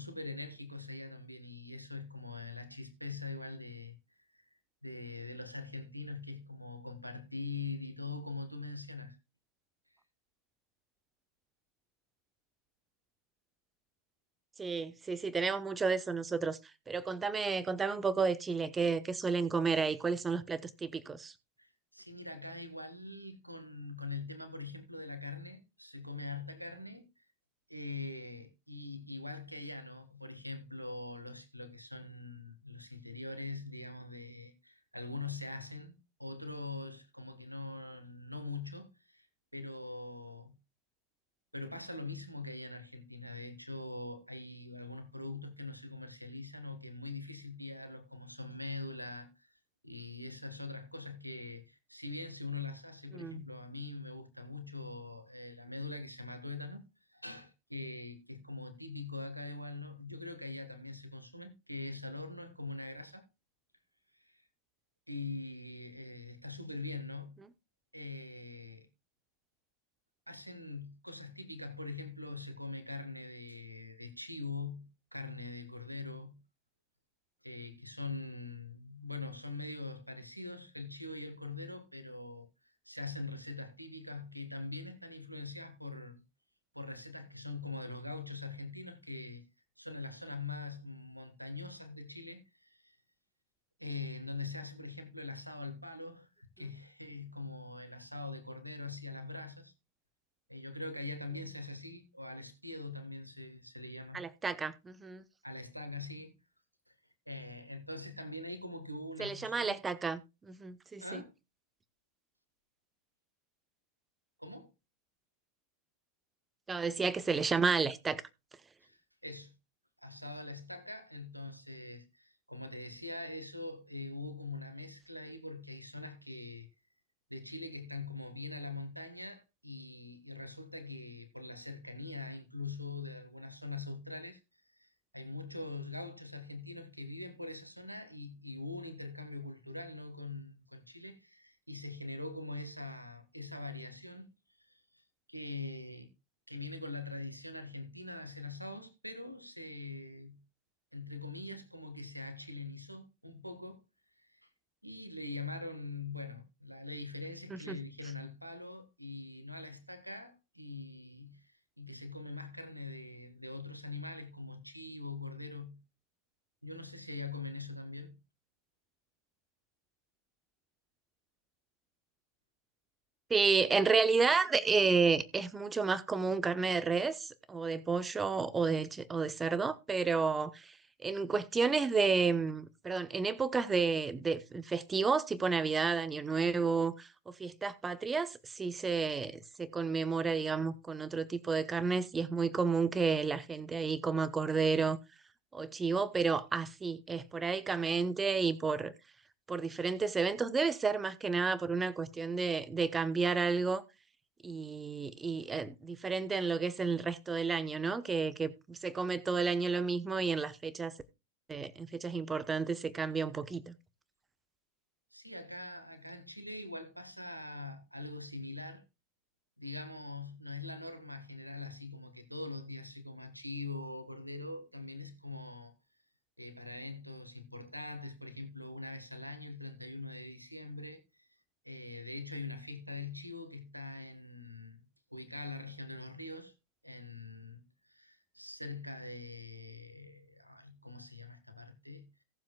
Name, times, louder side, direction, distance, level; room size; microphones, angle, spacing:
voice 1, 0.0-3.9 4.3-4.4 4.8-9.2 21.6-27.1 27.7-39.3 39.5-40.5 41.5-49.5 49.8-56.8 57.1-63.2 64.1-64.4 65.1-67.4 67.9-68.9 70.3-76.4 77.4-82.5 82.8-86.2 86.7-89.4 89.8-92.9 93.8-99.7 100.5-104.3 105.4-106.3 107.3-109.8 111.0-111.3 114.4-114.7 118.8-119.5 120.0-126.7 127.3-134.4 134.8-134.9 135.1-144.3 144.6-146.1 146.5-150.4 150.9-153.8 154.3-154.4 154.8-161.5 161.8-165.8 166.6-168.2 215.1-218.8 219.6-225.7 226.4-231.3 231.6-234.9 235.1-236.5 236.8-237.6 237.9-242.1, left 3 dB, 90° right, 1.4 m, -43 dB
voice 2, 14.6-16.6 16.9-21.3 53.1-53.4 104.1-105.2 109.2-111.2 116.7-118.2 157.5-157.8 173.3-195.0 195.5-198.9 199.5-203.8 204.4-210.9 211.5-213.7, right 4 dB, 15° right, 0.9 m, -31 dB
17.5 x 7.4 x 2.3 m
figure-of-eight pair, 90°, 0 cm